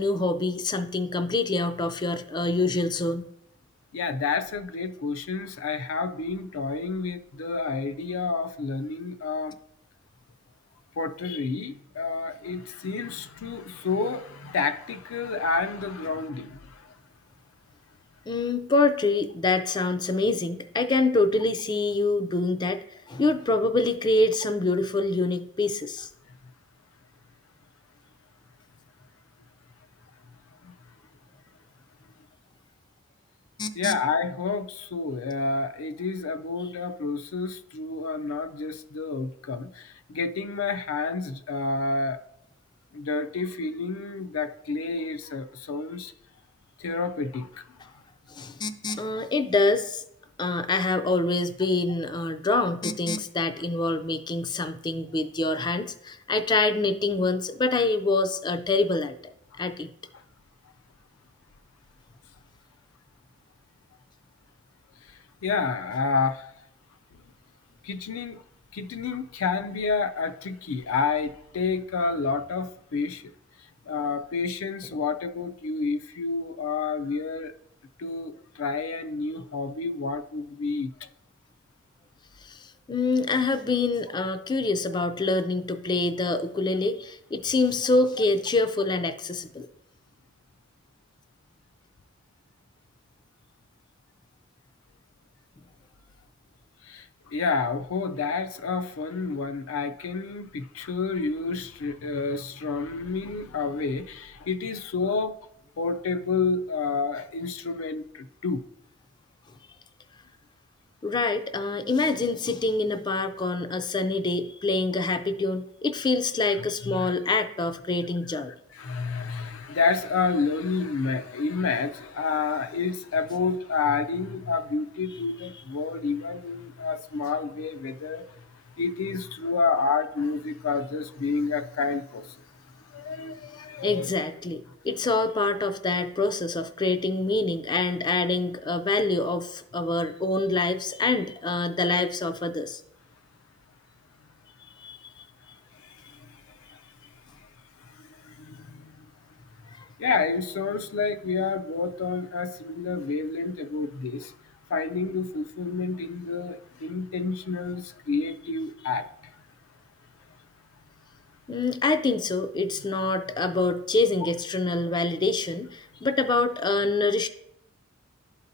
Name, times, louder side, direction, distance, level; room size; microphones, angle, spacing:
voice 1, 0.0-3.3 18.3-26.1 33.6-34.0 48.3-50.0 50.4-59.1 59.6-59.9 82.4-89.7 111.0-118.5 133.8-142.8 144.8-145.3 149.8-149.9 161.5-167.3, left 3 dB, 20° left, 0.3 m, -26 dB
voice 2, 3.9-9.5 11.0-16.9 30.6-30.7 33.7-42.2 42.9-46.1 46.8-47.6 65.4-66.5 67.8-68.4 68.7-73.2 73.8-77.5 78.0-81.1 86.2-86.3 96.8-105.3 105.8-108.6 116.8-117.1 118.7-128.5 128.8-132.4 132.9-134.1 145.7-146.8 147.9-149.1 150.0-154.3 154.7-159.1, left 4 dB, 85° left, 0.4 m, -29 dB
12.0 x 4.1 x 2.6 m
head